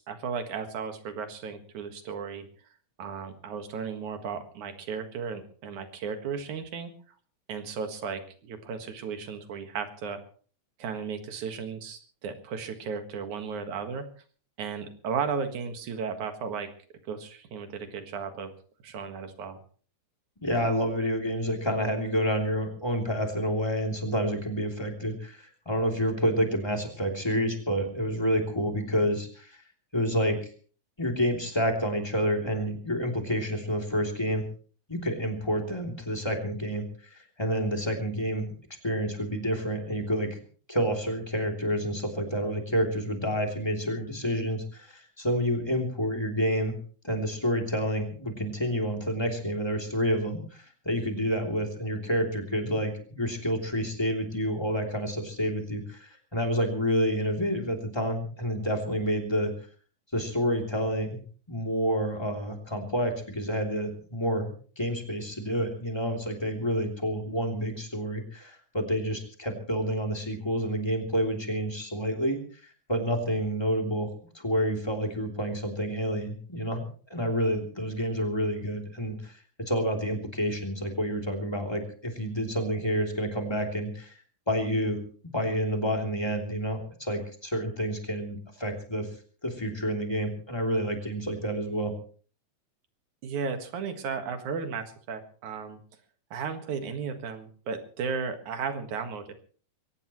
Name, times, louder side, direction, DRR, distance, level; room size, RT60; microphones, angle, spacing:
voice 1, 0.0-2.5 3.0-6.9 7.5-10.2 10.8-14.1 14.6-16.7 17.0-18.5 18.8-19.6 93.2-95.8 96.3-99.3, right 6 dB, 75° right, 7 dB, 3.2 m, -35 dB
voice 2, 20.4-29.6 29.9-30.4 31.0-34.4 34.9-36.8 37.1-38.5 38.8-40.4 40.7-46.8 47.0-59.5 60.1-61.2 61.5-72.4 72.9-76.8 77.1-84.1 84.5-85.0 85.3-89.1 89.4-91.9, equal, 10° left, 2 dB, 2.9 m, -29 dB
23.0 x 17.5 x 3.2 m, 0.42 s
omnidirectional pair, 3.4 m